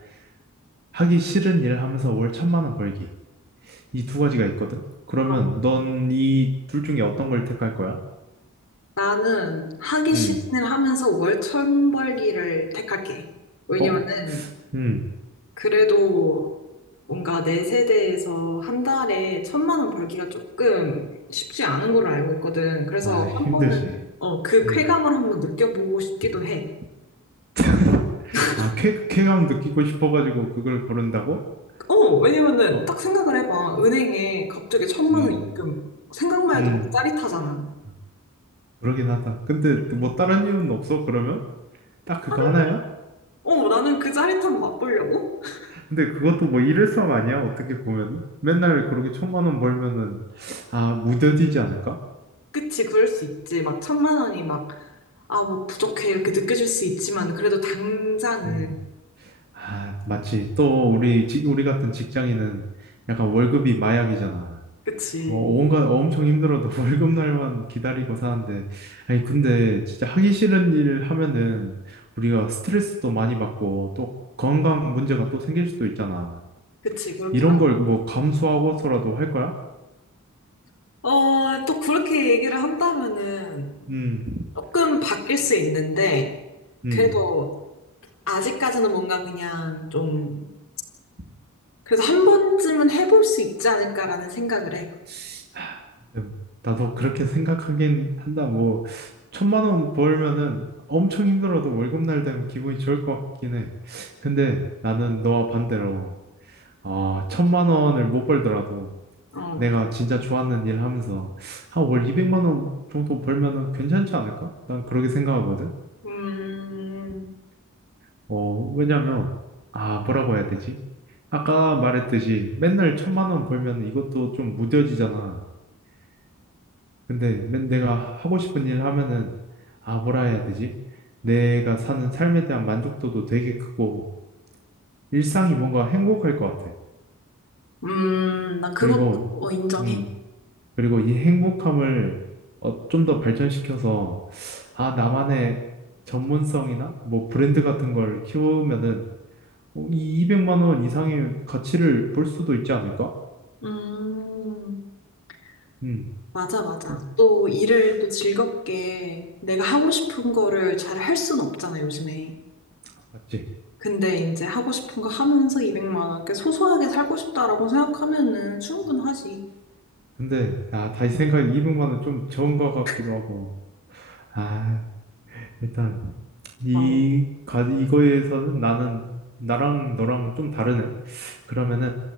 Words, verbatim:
하기 싫은 일 하면서 월 천만 원 벌기, 이 두 가지가 있거든. 그러면 넌 이 둘 중에 어떤 걸 택할 거야? 나는 하기 음, 싫은 일 하면서 월천 벌기를 택할게. 어? 왜냐면은 음, 그래도 뭔가 내 세대에서 한 달에 천만 원 벌기가 조금 쉽지 않은 걸로 알고 있거든. 아, 그래서 한 힘들지. 번은 어, 그 음. 쾌감을 한번 느껴보고 싶기도 해. 아, 쾌, 쾌감 느끼고 싶어가지고 그걸 고른다고? 어, 왜냐면은 딱 생각을 해봐. 은행에 갑자기 천만 원 음, 입금. 생각만 해도 음, 짜릿하잖아. 그러긴 하다. 근데 뭐 다른 이유는 없어, 그러면? 딱 그거 하나야? 어, 나는 그 짜릿함 맛보려고? 근데 그것도 뭐 일회성 아니야? 어떻게 보면 맨날 그렇게 천만 원 벌면은 아 무뎌지지 않을까? 그치, 그럴 수 있지. 막 천만 원이 막, 아, 뭐 부족해. 이렇게 느껴질 수 있지만, 그래도 당장은, 음. 아 마치 또 우리 지- 우리 같은 직장인은 약간 월급이 마약이잖아. 어, 그치. 온갖 엄청 힘들어도 월급 날만 기다리고 사는데 아니 근데 진짜 하기 싫은 일 하면은 우리가 스트레스도 많이 받고 또 건강 문제가 또 생길 수도 있잖아. 그치, 그렇긴 이런 걸 뭐 감수하고서라도 할 거야? 어, 또 그렇게 얘기를 한다면은 음, 조금 바뀔 수 있는데, 음. 그래도 아직까지는 뭔가 그냥 좀, 그래도 한 번쯤은 해볼 수 있지 않을까라는 생각을 해. 나도 그렇게 생각하긴 한다. 뭐, 천만 원 벌면은 엄청 힘들어도 월급날 되면 기분이 좋을 것 같긴 해. 근데 나는 너와 반대로, 어, 천만 원을 못 벌더라도 어, 내가 진짜 좋아하는 일 하면서 한 월 이백만 원 정도 벌면은 괜찮지 않을까? 난 그렇게 생각하거든. 음, 어, 왜냐면, 아, 뭐라고 해야 되지? 아까 말했듯이 맨날 천만 원 벌면 이것도 좀 무뎌지잖아. 근데 맨 내가 하고 싶은 일 하면은 아 뭐라 해야 되지? 내가 사는 삶에 대한 만족도도 되게 크고 일상이 뭔가 행복할 것 같아. 음, 나 그것도 어, 그리고 인정해. 음 그리고 이 행복함을 어, 좀 더 발전시켜서 아 나만의 전문성이나 뭐 브랜드 같은 걸 키우면은 어, 이 이백만 원 이상의 가치를 볼 수도 있지 않을까? 음, 음, 맞아, 맞아. 또 일을 또 즐겁게 내가 하고 싶은 거를 잘 할 수는 없잖아, 요즘에. 맞지? 근데 이제 하고 싶은 거 하면서 이백만 원, 이렇게 소소하게 살고 싶다라고 생각하면은 충분하지. 근데 아 다시 생각해 이백만 원 좀 적은 것 같기도 하고 아 일단 어, 이 가 이거에서는 나는 나랑 너랑 좀 다르네. 그러면은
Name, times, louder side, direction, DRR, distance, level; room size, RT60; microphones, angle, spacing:
voice 1, 0.9-3.1 3.7-8.0 10.1-10.4 13.8-15.1 23.0-23.8 24.6-24.8 27.6-31.4 32.7-32.9 35.1-35.5 36.5-36.9 38.8-41.4 42.1-42.8 45.7-52.0 58.4-58.7 59.2-64.6 65.3-74.1 74.4-76.4 77.3-79.5 83.9-84.4 86.8-87.1 95.1-95.8 96.1-96.3 96.6-106.1 106.5-108.9 109.6-115.7 118.3-119.3 119.7-120.8 121.3-125.4 127.1-129.3 129.8-130.7 131.2-134.1 135.1-136.5 138.8-139.3 139.8-140.0 140.8-142.2 142.6-145.6 146.1-149.0 149.7-153.1 155.8-156.1 156.9-157.0 163.3-163.4 170.2-173.5 173.9-174.9 175.3-176.0 176.6-181.9, right 1 dB, 45° right, 3 dB, 2.4 m, -22 dB
voice 2, 5.2-5.7 9.0-13.2 13.7-14.5 15.6-16.5 17.1-26.6 28.3-28.7 31.9-35.8 36.1-37.7 40.0-40.1 42.3-42.5 43.4-45.7 52.5-54.6 55.3-58.8 64.9-65.5 76.8-77.6 81.0-83.9 84.5-86.3 86.9-87.5 88.3-90.3 91.9-94.9 109.3-109.6 116.0-117.3 137.8-139.0 139.4-140.0 153.6-154.8 156.3-162.3 163.8-169.4 172.9-173.0 176.7-177.0, left 2 dB, 65° left, 2 dB, 4.5 m, -22 dB
27.5 x 14.0 x 9.4 m, 1.0 s
head